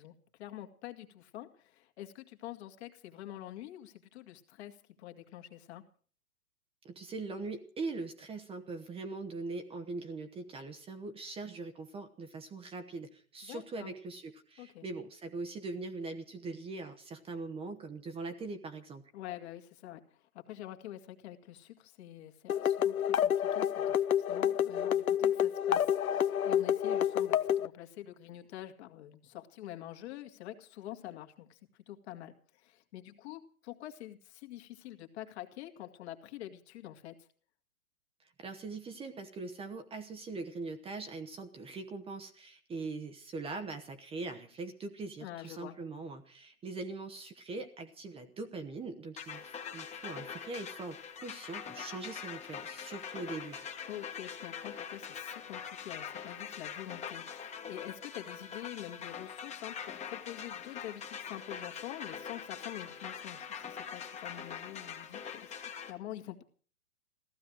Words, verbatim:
ont clairement pas du tout faim. Est-ce que tu penses dans ce cas que c'est vraiment l'ennui ou c'est plutôt le stress qui pourrait déclencher ça? Tu sais, l'ennui et le stress hein, peuvent vraiment donner envie de grignoter car le cerveau cherche du réconfort de façon rapide, surtout D'accord, avec le sucre. Mais OK. bon, ça peut aussi devenir une habitude liée à un certain moment, comme devant la télé par exemple. Ouais, bah, oui, c'est ça, ouais. Après j'ai remarqué, ouais, c'est vrai qu'avec le sucre, c'est c'est assez souvent très compliqué, ça doit forcément, heu, du côté que ça se passe et on a essayé justement, bah, tu sais, de remplacer le grignotage par, heu, une sortie ou même un jeu et c'est vrai que souvent ça marche, donc c'est plutôt pas mal. Mais du coup, pourquoi c'est si difficile de pas craquer quand on a pris l'habitude, en fait? Alors c'est difficile parce que le cerveau associe le grignotage à une sorte de récompense et cela, bah, ça crée un réflexe de plaisir, Ah, tout je vois. simplement, hein. Les aliments sucrés activent la dopamine, donc il, f- il faut un vrai effort conscient pour changer ce rituel, surtout au début. OK, je comprends pourquoi c'est si compliqué, ouais, ça invite la volonté. Et est-ce que tu as des idées, même des ressources, hein, pour proposer d'autres habitudes simples aux enfants, mais sans que ça ressemble à une punition? Parce que si c'est pas sous forme de jeu ou ludique, c'est clairement, ils vont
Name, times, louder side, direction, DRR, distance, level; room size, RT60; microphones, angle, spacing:
voice 1, 0.0-5.9 13.4-13.9 14.6-14.9 19.1-37.3 45.2-45.8 53.9-65.5 65.8-66.4, left 13 dB, 50° left, 5 dB, 2.2 m, -46 dB
voice 2, 6.8-19.0 38.4-53.7, right 3 dB, 15° right, 7 dB, 1.1 m, -42 dB
sound 1, 22.5-27.7, left 10 dB, 80° left, 0.9 m, -29 dB
sound 2, 49.2-65.9, left 7 dB, 15° left, 1.5 m, -43 dB
15.5 x 14.0 x 6.3 m, 0.43 s
hypercardioid pair, 125°, 42 cm